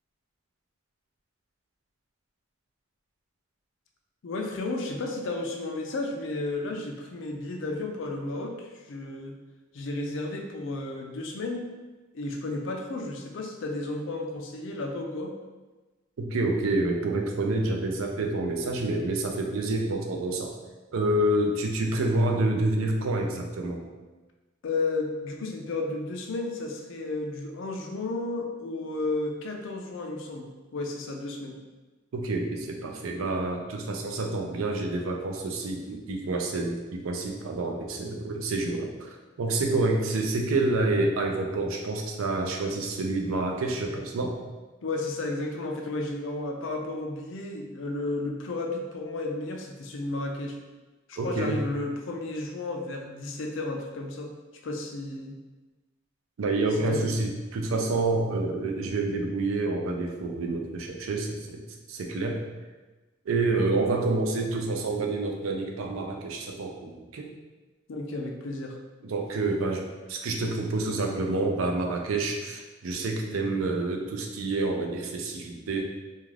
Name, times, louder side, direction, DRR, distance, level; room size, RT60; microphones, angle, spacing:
voice 1, 4.2-9.4 9.7-11.7 12.1-15.3 24.6-31.6 44.8-50.6 51.1-54.3 54.6-55.3 56.9-57.1 67.9-68.8, left 2 dB, 70° left, 2 dB, 0.4 m, -33 dB
voice 2, 16.2-20.5 20.9-23.8 32.1-44.4 51.2-51.6 56.4-61.6 61.9-62.4 63.3-67.3 69.0-75.8, right 2 dB, 90° right, 2 dB, 0.4 m, -28 dB
2.4 x 2.3 x 3.2 m, 1.2 s
head